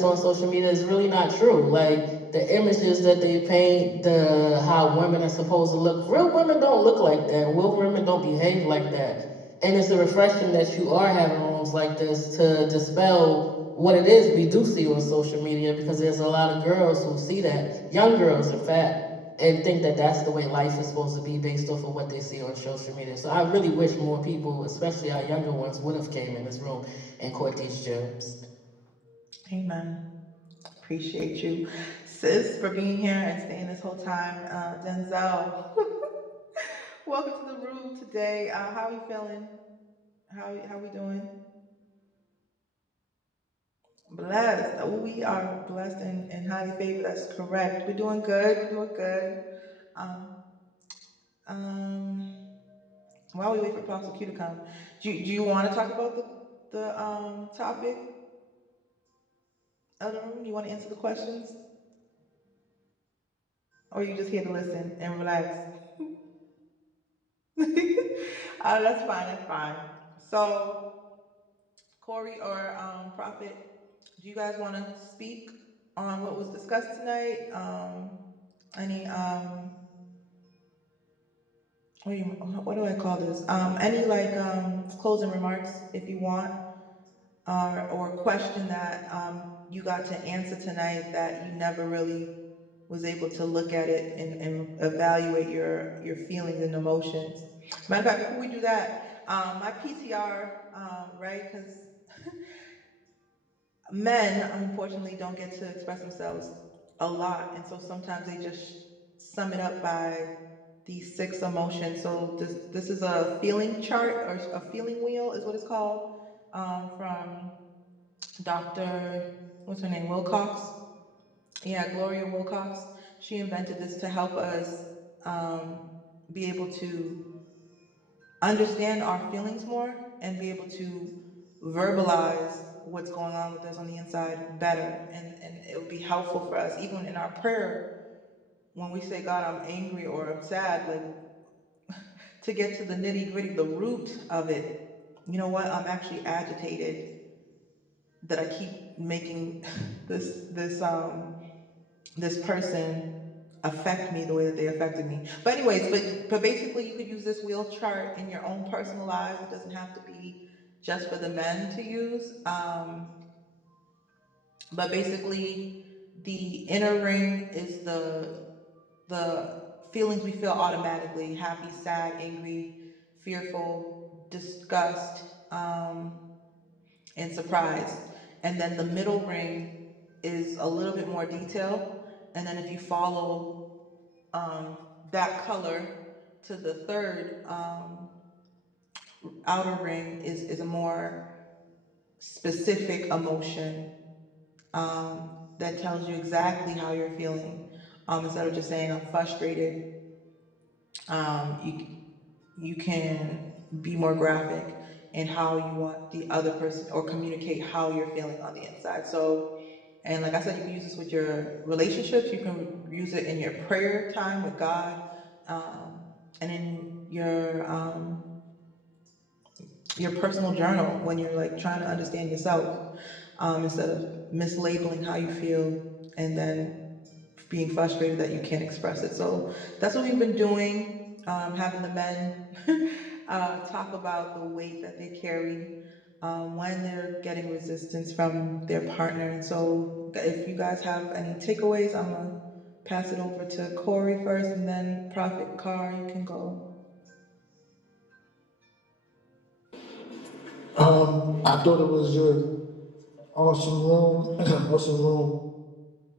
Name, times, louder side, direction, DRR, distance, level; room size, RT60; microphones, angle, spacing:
voice 1, 0.0-2.0 2.3-9.2 9.6-13.4 13.8-17.6 17.9-18.9 19.4-28.3, equal, 15° left, -2 dB, 3.6 m, -23 dB
voice 2, 29.1-30.0 30.8-36.1 36.5-39.5 40.3-41.2 44.1-50.3 51.5-53.0 53.3-56.1 56.7-57.9 60.0-61.4 63.9-65.4 66.0-66.1 67.6-69.9 70.3-70.8 72.1-73.5 74.2-75.3 76.0-78.1 78.7-79.7 82.0-86.5 87.5-92.3 92.9-101.7 102.1-102.8 103.8-106.5 107.0-108.7 109.2-110.3 110.9-116.0 116.5-117.5 118.4-119.3 119.7-120.7 121.6-124.7 125.2-125.8 126.3-127.2 128.4-130.0 130.2-131.1 131.6-132.6 132.9-137.8 138.8-141.1 141.9-144.6 145.3-147.0 148.2-151.2 152.2-153.0 153.6-160.3 160.8-163.1 164.7-165.6 166.1-168.4 169.1-169.5 169.9-172.6 173.2-173.8 174.1-175.2 175.5-176.1 177.2-179.7 180.2-181.8 182.3-183.5 184.3-184.8 185.0-185.9 186.4-188.1 189.2-191.1 192.2-193.9 194.7-195.3 195.6-199.7 201.1-201.7 202.6-203.4 203.7-209.8 210.0-216.0 216.4-218.2 219.6-219.7 220.0-222.7 222.9-224.0 224.3-225.8 226.2-226.7 227.0-227.1 227.5-230.9 231.3-235.7 236.2-239.9 240.1-242.3 242.8-246.6, equal, 10° right, -1 dB, 1.5 m, -30 dB
voice 3, 249.7-252.6 253.3-255.3, equal, 35° left, 1 dB, 1.1 m, -23 dB
21.0 x 13.0 x 4.8 m, 1.4 s
head